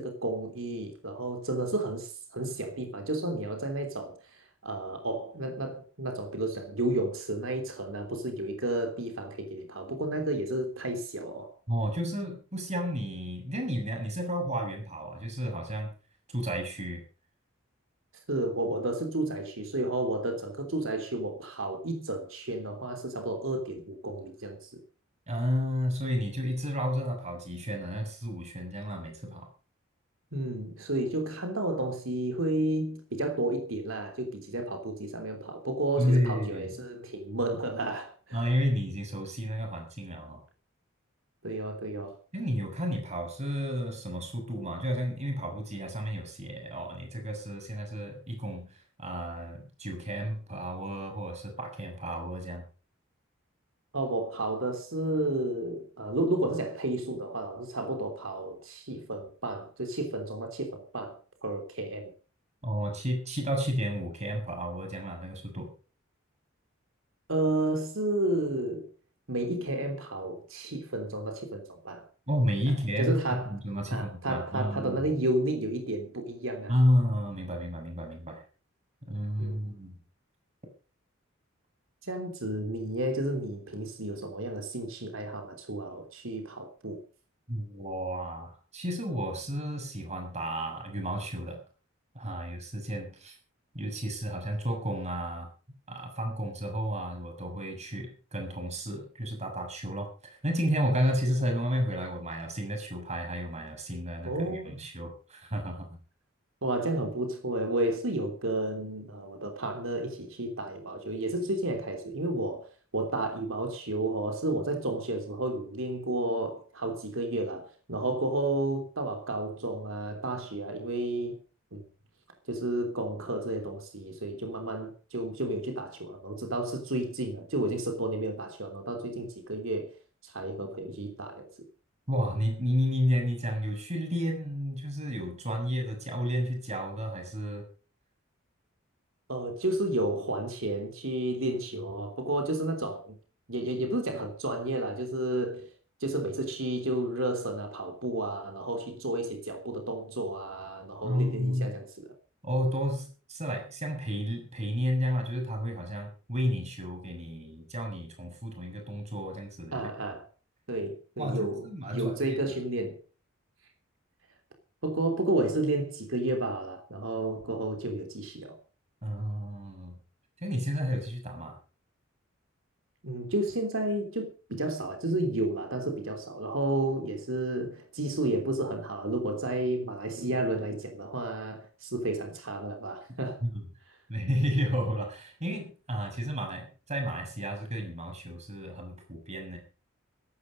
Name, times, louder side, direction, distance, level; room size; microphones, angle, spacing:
voice 1, 0.0-11.5 18.3-24.8 30.3-38.4 41.4-42.2 53.9-62.1 67.3-68.9 69.3-72.1 73.0-73.5 73.9-76.7 79.4-79.7 82.0-87.0 104.2-104.8 106.6-112.7 112.9-121.4 121.7-121.8 122.5-129.9 130.2-131.5 139.3-143.2 143.5-145.7 146.0-152.1 159.7-160.3 160.7-163.0 164.8-168.6 173.0-183.4, right 1 dB, 85° right, 3.2 m, -32 dB
voice 2, 11.7-15.9 16.3-17.0 25.3-29.5 36.0-36.7 38.3-40.4 42.3-52.6 62.6-65.7 72.3-75.1 76.7-78.4 79.1-80.0 87.5-91.6 92.1-93.4 93.7-95.5 95.9-105.9 132.1-137.6 151.0-151.8 152.4-159.8 161.2-162.4 169.0-170.0 170.4-171.6 183.4-183.6 184.1-189.6, equal, 35° right, 6.5 m, -32 dB
16.5 x 13.0 x 5.2 m
head